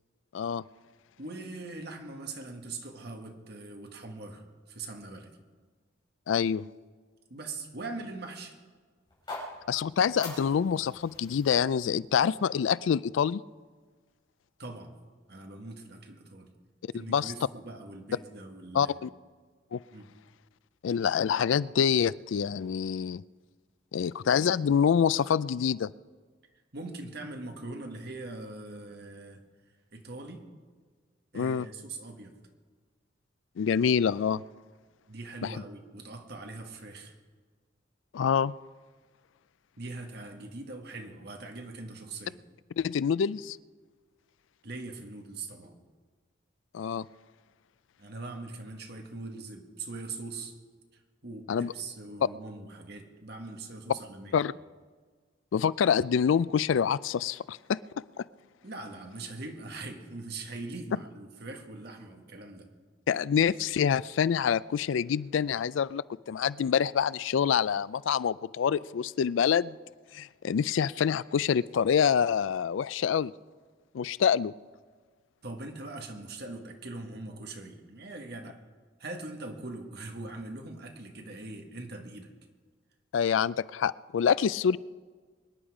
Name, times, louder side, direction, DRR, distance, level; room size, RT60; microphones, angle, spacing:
voice 1, 0.3-0.6 6.3-6.6 9.7-13.4 16.9-17.3 18.7-19.1 19.7-19.8 20.8-23.2 23.9-25.9 31.3-31.7 33.6-34.4 35.4-35.5 38.1-38.5 42.8-43.6 46.7-47.0 51.5-51.7 54.3-54.5 55.5-57.8 63.1-69.8 70.1-73.3 73.9-74.5 83.1-84.8, left 7 dB, 90° left, 20 dB, 0.4 m, -26 dB
voice 2, 1.2-5.4 7.3-8.6 14.6-14.9 15.3-16.5 16.9-19.0 19.9-20.1 26.7-29.4 29.9-30.4 31.3-32.4 35.1-37.2 39.8-42.4 44.6-45.8 48.0-50.6 51.2-54.5 58.6-62.7 75.4-78.6 79.0-82.3, right 2 dB, 60° right, 3 dB, 1.8 m, -41 dB
sound 1, 9.1-13.2, left 2 dB, 25° left, 5.3 m, -45 dB
24.0 x 10.5 x 4.9 m, 1.5 s
head